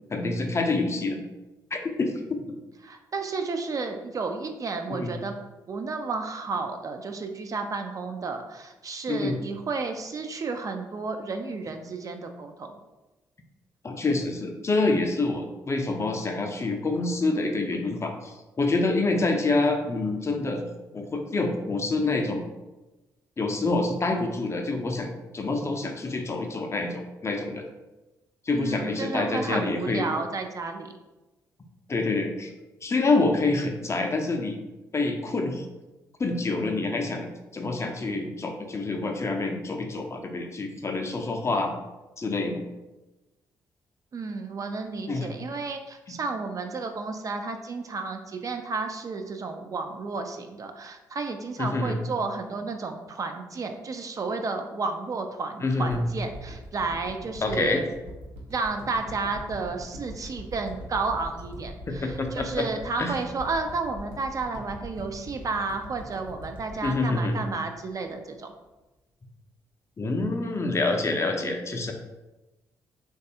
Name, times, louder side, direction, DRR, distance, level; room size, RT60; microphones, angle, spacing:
voice 1, 0.1-1.2 1.7-2.1 4.9-5.1 9.1-9.4 13.8-20.7 20.9-22.5 23.4-27.6 28.5-30.1 31.9-32.5 32.8-34.6 34.9-35.7 36.2-41.7 42.2-42.6 45.1-45.3 51.6-52.0 55.6-56.1 57.4-57.8 62.0-62.7 63.0-63.1 66.8-67.4 70.0-71.9, left 3 dB, 30° left, 4 dB, 0.5 m, -27 dB
voice 2, 2.8-5.3 5.7-12.8 28.5-30.9 44.1-57.9 58.5-68.5, right 4 dB, 35° right, 5 dB, 0.3 m, -32 dB
sound 1, 55.9-68.2 68.6-68.7, equal, 75° right, 0.6 m, -42 dB
3.2 x 2.3 x 2.7 m, 1.1 s
hypercardioid pair, 40°, 10 cm